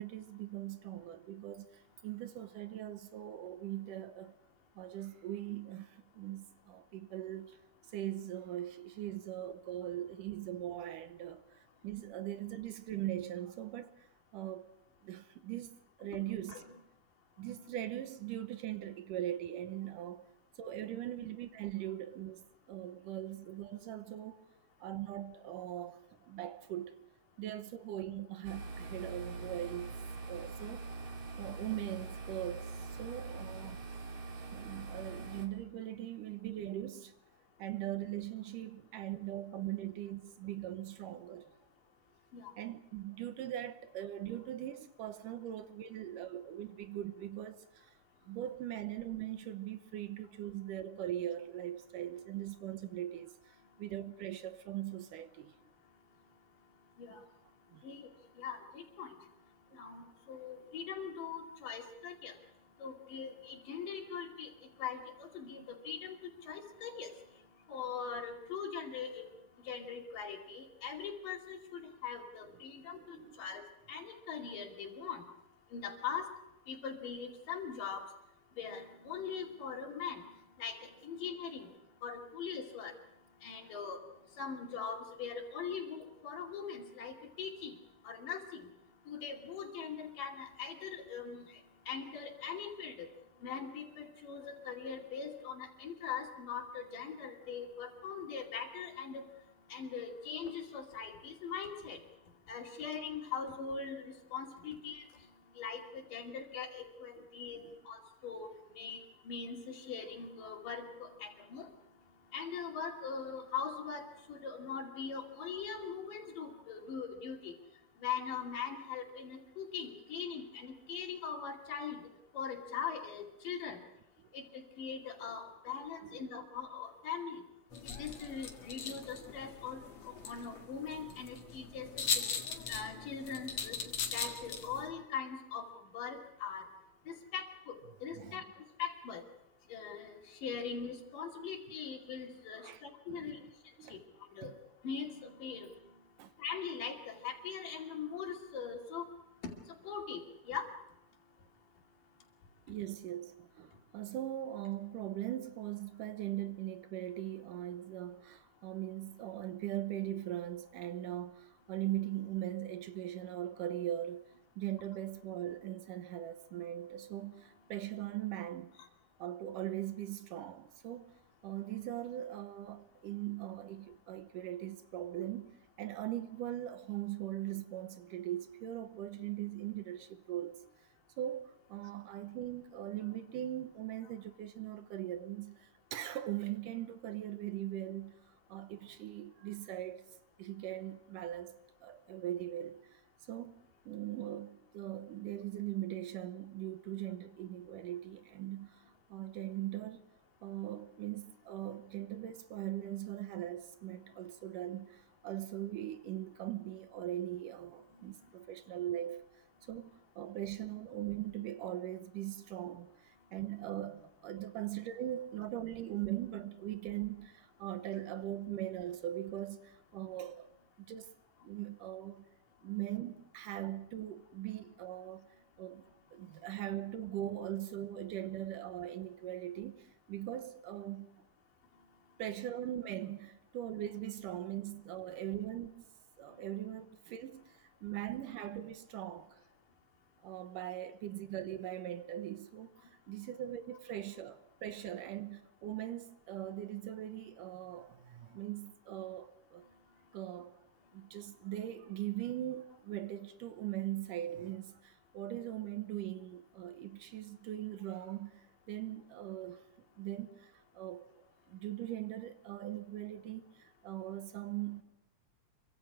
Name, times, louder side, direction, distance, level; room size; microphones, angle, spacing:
voice 1, 0.0-4.4 4.8-7.6 7.9-11.4 11.8-14.1 14.3-14.7 15.0-16.6 17.4-20.3 20.6-24.4 24.8-27.0 27.4-29.9 30.3-30.9 31.4-33.8 34.4-37.1 37.6-41.5 42.6-47.9 48.2-53.3 53.8-55.5 57.7-57.8 59.7-59.8 72.9-73.4 107.6-107.8 126.0-126.2 137.1-137.2 138.2-138.4 142.6-142.8 143.1-143.5 143.8-144.0 144.4-144.6 146.2-146.3 152.7-164.3 164.6-168.7 169.2-171.1 171.4-180.6 181.2-188.2 188.5-190.1 190.4-193.0 193.3-193.5 193.9-200.0 200.4-209.3 209.7-220.5 220.8-221.1 221.4-222.2 222.6-225.3 225.6-231.1 232.2-235.8 236.2-239.4 240.2-249.7 250.1-250.5 250.9-259.6 260.0-261.0 261.5-264.8, right 13 dB, 80° right, 2.5 m, -40 dB
sound 1, 28.4-35.5, right 3 dB, 65° right, 3.4 m, -43 dB
voice 2, 58.4-59.2 59.7-62.3 62.8-64.5 64.8-66.2 66.5-67.1 67.7-69.2 69.7-73.6 73.9-75.2 75.7-76.3 76.7-78.0 78.6-80.3 80.6-80.8 81.0-81.7 82.0-82.9 83.4-84.0 84.4-87.7 88.0-88.7 89.1-91.4 91.9-93.1 93.4-99.2 99.7-102.0 102.5-105.0 105.6-107.6 107.9-109.0 109.3-111.7 112.3-117.5 118.0-122.0 122.3-123.8 124.3-124.4 124.8-127.4 127.8-132.1 132.7-133.8 134.1-135.7 135.9-136.6 137.1-138.4 138.8-139.2 139.7-143.4 143.9-144.0 144.4-144.5 144.8-145.7 146.4-149.0 149.4-149.5 149.8-150.2 150.5-150.7, left 6 dB, 85° left, 4.3 m, -41 dB
sound 2, 127.7-134.9, left 6 dB, 55° left, 3.0 m, -40 dB
27.5 x 24.0 x 4.9 m
omnidirectional pair, 3.7 m